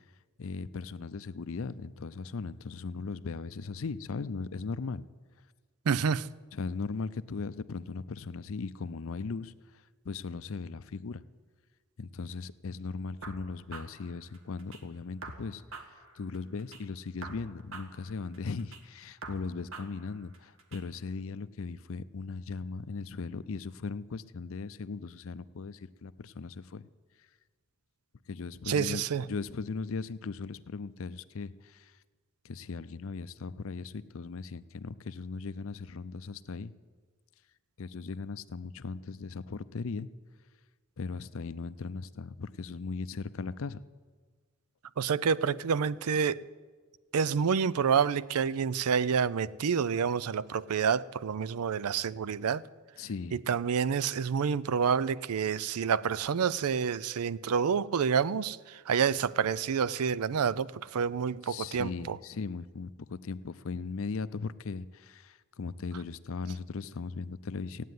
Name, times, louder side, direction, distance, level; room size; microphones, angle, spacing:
voice 1, 0.4-5.1 6.5-9.5 10.1-11.2 12.0-15.6 16.2-26.9 28.3-29.0 29.3-31.5 32.4-36.7 37.8-40.1 41.0-43.8 53.0-53.4 61.4-67.8, left 4 dB, 65° left, 0.5 m, -38 dB
voice 2, 5.9-6.3 28.7-29.3 45.0-46.4 47.1-52.6 53.3-62.2, right 6 dB, 85° right, 0.4 m, -28 dB
sound 1, 13.2-14.8 15.2-16.8 17.2-18.8 19.2-20.8, right 4 dB, 65° right, 1.6 m, -46 dB
15.0 x 9.2 x 9.4 m
head